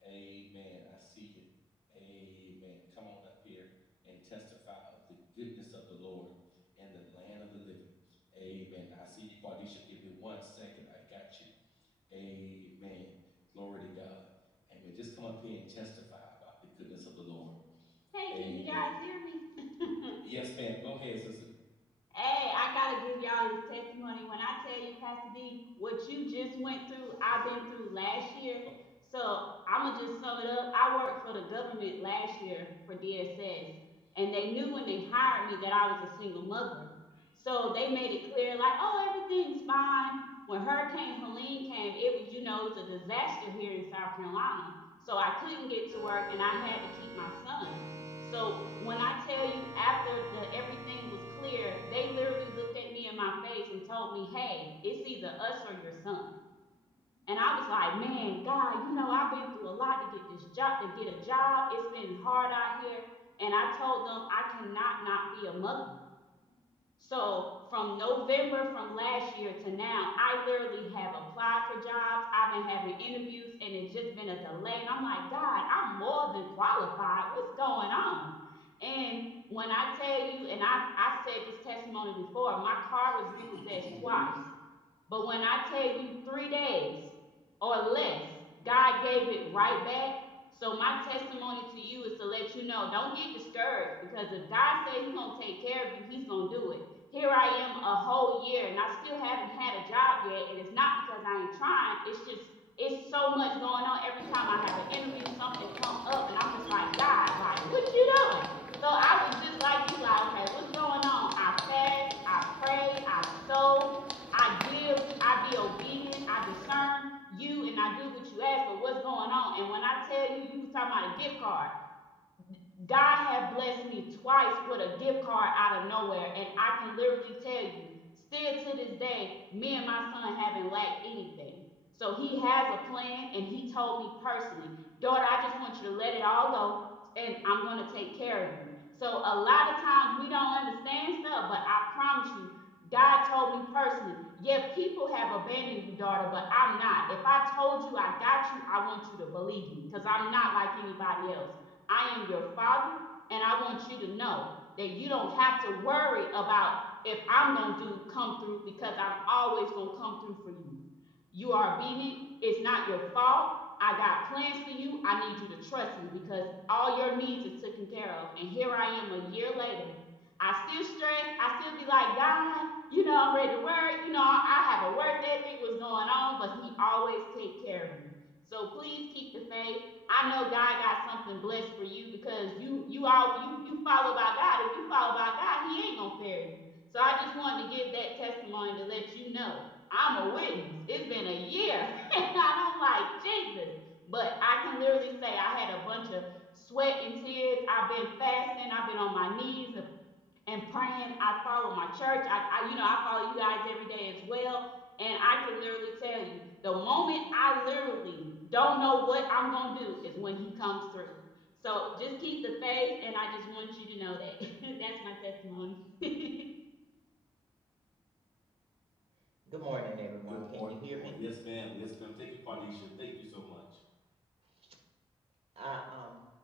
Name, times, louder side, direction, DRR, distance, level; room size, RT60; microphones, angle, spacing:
voice 1, 0.0-1.4 1.9-3.6 4.0-5.0 5.3-6.3 6.8-7.8 8.3-11.5 12.1-13.1 13.5-14.3 14.7-18.0 18.3-18.9 20.2-21.5 37.2-37.3 83.3-84.1 210.0-210.1 210.4-210.5 220.3-223.8, left 2 dB, 70° left, -7 dB, 1.7 m, -48 dB
voice 2, 18.1-20.2 22.1-28.6 29.1-33.7 34.1-36.9 37.4-40.1 40.5-44.7 45.1-47.8 48.3-56.4 57.3-63.0 63.4-65.8 67.1-67.4 67.7-78.3 78.8-79.2 79.5-84.3 85.1-86.9 87.6-88.2 88.6-90.1 90.6-96.8 97.1-102.4 102.8-108.4 108.8-113.9 114.3-117.0 117.3-121.7 122.5-127.9 128.3-131.6 132.0-134.7 135.0-136.7 137.2-138.7 139.0-142.5 142.8-151.5 151.9-153.0 153.3-154.4 154.8-156.7 157.0-160.7 161.3-162.2 162.4-163.5 163.8-169.9 170.4-172.6 172.9-178.1 178.5-179.8 180.1-186.6 186.9-189.6 189.9-193.7 194.1-196.2 196.7-199.8 200.5-204.6 205.0-211.2 211.6-215.8 216.0-216.5, left 2 dB, 45° left, 2 dB, 1.3 m, -32 dB
Organ, 45.9-52.7, right 1 dB, 35° right, 0.9 m, -45 dB
sound 1, 104.2-116.9, right 1 dB, 10° right, 0.5 m, -42 dB
voice 3, 219.5-221.1 222.5-222.6 224.6-224.7 225.6-226.2, right 2 dB, 75° right, 3 dB, 1.3 m, -42 dB
8.6 x 3.3 x 5.3 m, 1.2 s
wide cardioid pair, 115°, 10 cm